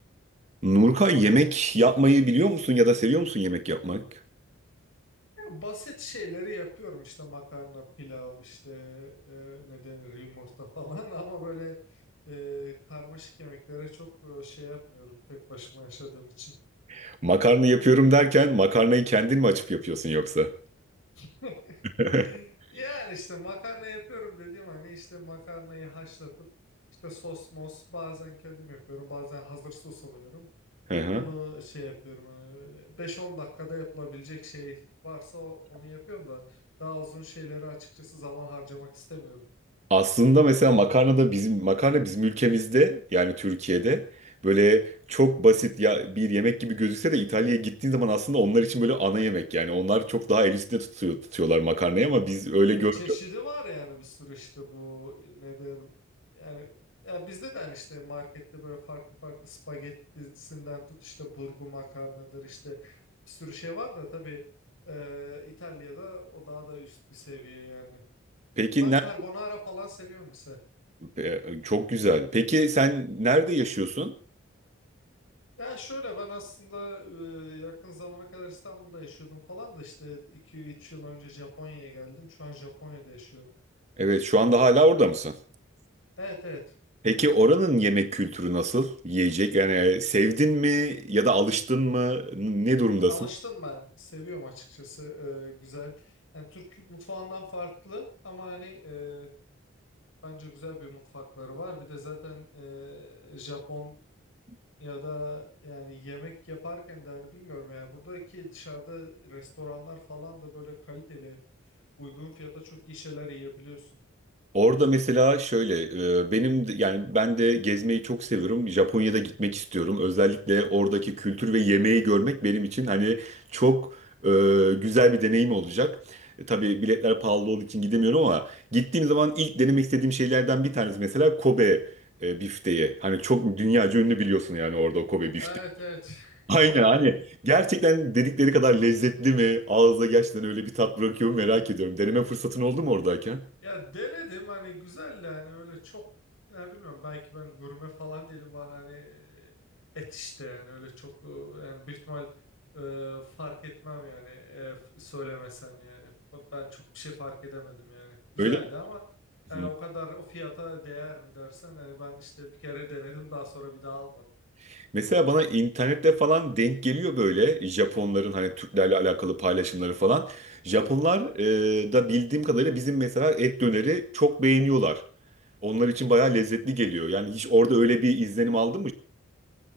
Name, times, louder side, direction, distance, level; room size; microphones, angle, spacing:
voice 1, 0.6-4.0 16.9-20.5 22.0-22.3 30.9-31.2 39.9-44.0 44.4-52.9 68.6-69.0 71.2-74.1 84.0-85.4 87.0-93.1 114.5-131.8 132.2-135.5 136.5-137.2 137.4-143.4 158.4-158.6 159.5-159.7 164.7-175.0 175.6-178.9, right 1 dB, 35° right, 1.6 m, -23 dB
voice 2, 5.4-11.7 12.3-16.5 21.2-21.8 22.2-26.3 27.0-30.5 31.1-39.4 52.7-55.9 56.3-56.7 57.0-63.0 63.3-64.4 64.9-68.0 68.8-70.6 75.6-83.5 86.2-86.7 93.1-99.3 100.2-104.0 104.8-111.4 112.0-113.9 135.4-137.1 143.6-146.0 146.5-149.5 149.9-152.3 152.7-159.0 159.5-164.3, left 2 dB, 70° left, 7.3 m, -40 dB
20.0 x 15.5 x 4.3 m
head